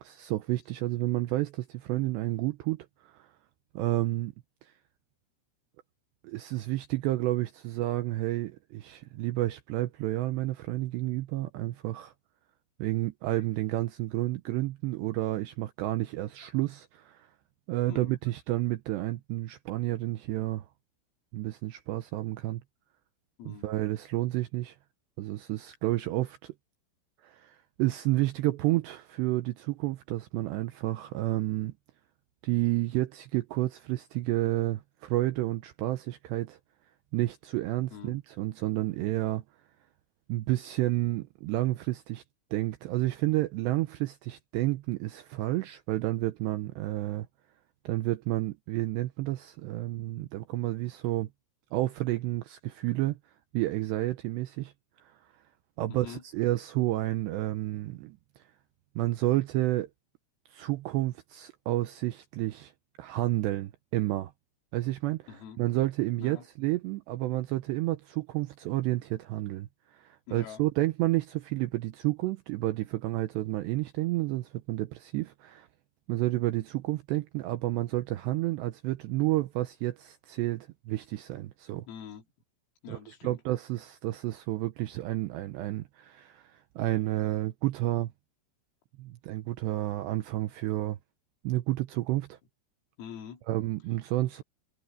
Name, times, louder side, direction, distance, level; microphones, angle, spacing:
voice 1, 0.0-3.3 3.7-4.3 4.6-4.7 6.2-12.1 12.8-17.3 17.7-20.7 21.3-22.6 23.5-24.8 25.2-26.5 27.2-31.7 32.4-36.6 37.1-39.4 40.3-42.2 42.5-47.3 47.9-51.3 51.7-53.2 53.5-54.7 55.0-55.2 55.8-58.2 59.0-59.9 60.5-62.7 63.0-64.3 64.7-65.3 65.6-75.7 76.1-81.9 82.9-83.0 83.2-88.1 89.0-91.0 91.4-92.4 93.5-94.4, right 17 dB, 85° right, 2.5 m, -30 dB
voice 2, 17.9-18.2 23.4-23.7 37.9-38.2 55.9-56.2 65.3-65.6 66.2-66.4 70.3-70.6 81.9-82.3 82.8-83.4 93.0-93.4, left 8 dB, 90° left, 5.9 m, -44 dB
omnidirectional pair, 5.8 m